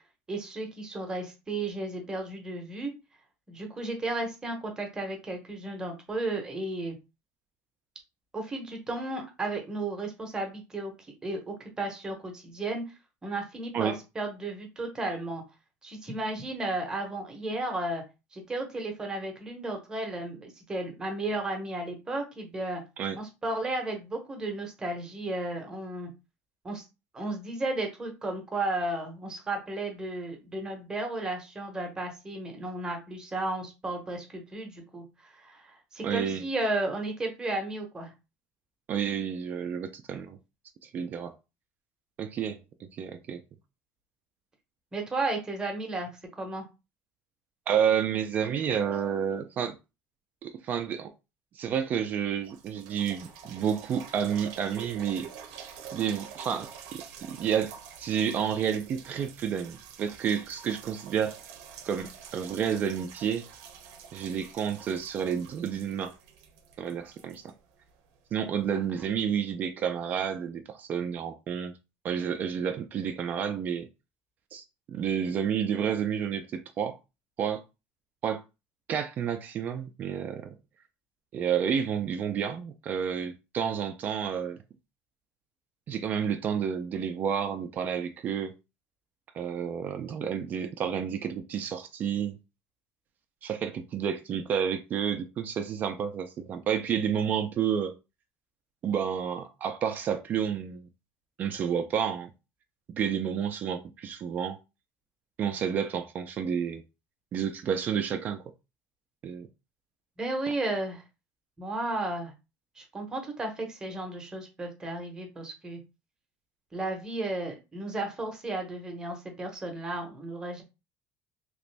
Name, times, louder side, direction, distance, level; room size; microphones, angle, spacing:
voice 1, 0.3-2.9 3.5-7.0 8.3-12.8 13.2-15.4 15.8-18.0 18.3-22.8 23.2-26.1 26.6-26.8 27.1-38.1 44.9-46.1 46.4-46.7 110.2-111.0 111.6-112.3 112.8-115.8 116.7-120.6, right 2 dB, 10° right, 0.8 m, -34 dB
voice 2, 36.0-36.4 38.9-40.4 40.8-41.3 42.2-43.4 47.7-49.8 50.4-51.1 51.6-55.3 55.9-57.7 58.0-61.3 61.8-63.4 64.1-66.1 66.8-67.4 68.3-71.7 72.0-73.9 74.5-77.0 77.4-77.6 78.2-78.4 78.9-80.6 81.3-84.6 85.9-88.5 89.3-92.4 93.4-97.9 98.8-100.9 101.4-102.3 102.9-104.6 105.4-106.8 107.3-108.4 109.2-109.5, right 8 dB, 30° right, 0.3 m, -30 dB
sound 1, 52.5-68.2 68.8-68.9, right 7 dB, 70° right, 0.6 m, -47 dB
2.9 x 2.5 x 3.2 m
cardioid pair, 170°, 6 cm